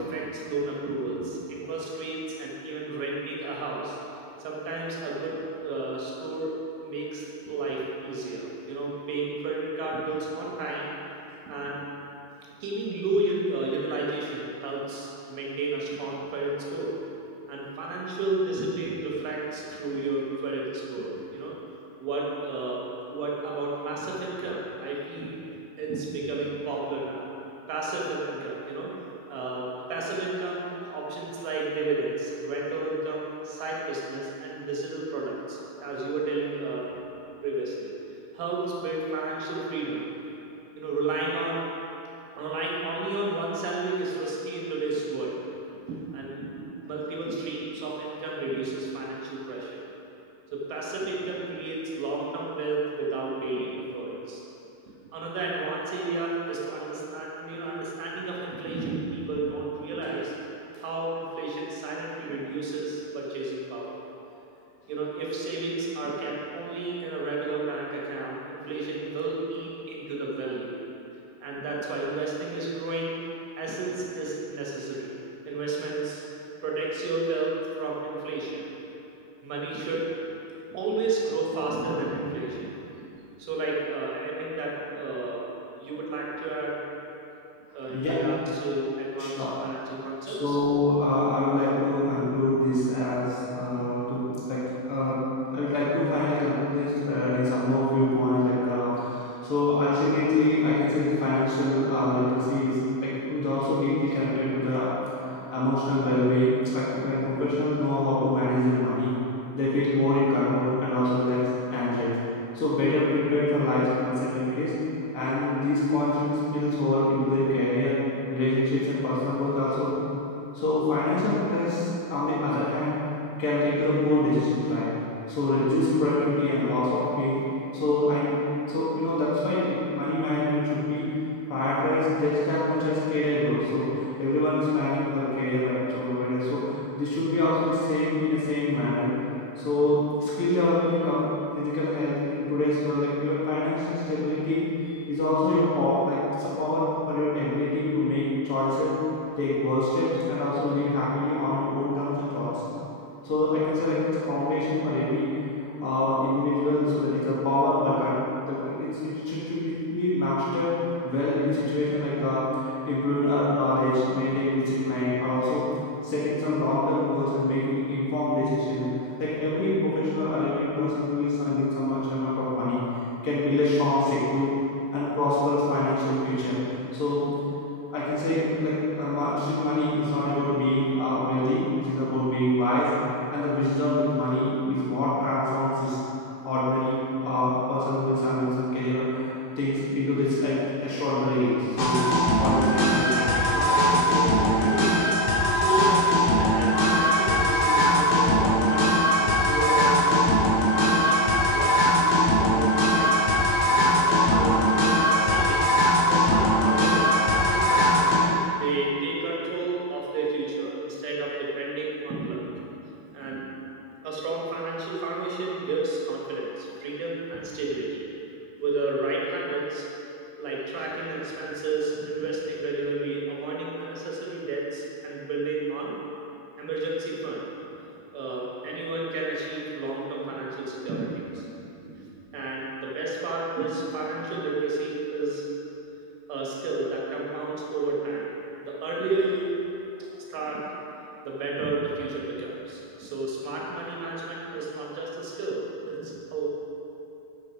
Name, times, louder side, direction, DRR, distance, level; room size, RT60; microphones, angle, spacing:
voice 1, 0.0-4.0 4.4-6.6 6.8-10.9 11.5-11.8 12.6-17.0 17.5-21.6 22.0-25.4 25.8-27.3 27.7-29.0 29.3-36.9 37.4-37.9 38.3-40.0 40.8-41.7 42.4-45.4 45.9-46.5 46.8-49.8 50.5-54.4 55.1-60.3 60.8-64.0 64.9-70.8 71.4-73.2 73.6-75.2 75.5-76.2 76.6-78.7 79.4-80.1 80.7-82.7 83.4-85.4 85.8-86.8 87.7-90.6 193.1-207.2 207.5-208.0 208.5-212.4 213.1-213.4 214.0-218.1 218.6-219.9 220.4-226.0 226.6-227.5 228.1-231.5 231.8-231.9 232.3-235.4 236.3-238.3 238.6-239.6 240.3-240.7 241.3-246.5, right 3 dB, 75° right, -3 dB, 4.0 m, -31 dB
voice 2, 89.2-89.5 90.2-109.1 109.5-111.4 111.7-112.2 112.5-114.7 115.1-118.0 118.3-120.0 120.5-123.0 123.4-124.9 125.3-127.4 127.7-128.4 128.7-131.1 131.5-139.1 139.5-141.3 141.5-149.0 149.4-152.6 153.2-155.3 155.8-158.2 158.5-160.7 161.0-165.6 166.0-168.9 169.2-172.8 173.2-174.5 174.9-176.6 176.9-177.3 177.9-182.9 183.3-186.0 186.4-192.0 192.4-193.1 193.9-194.0 239.9-240.1, left 1 dB, 60° left, -7 dB, 1.4 m, -25 dB
sound 1, 191.8-208.2, equal, 80° left, 4.5 m, -21 dB
11.5 x 9.5 x 4.6 m, 2.9 s
omnidirectional pair, 5.6 m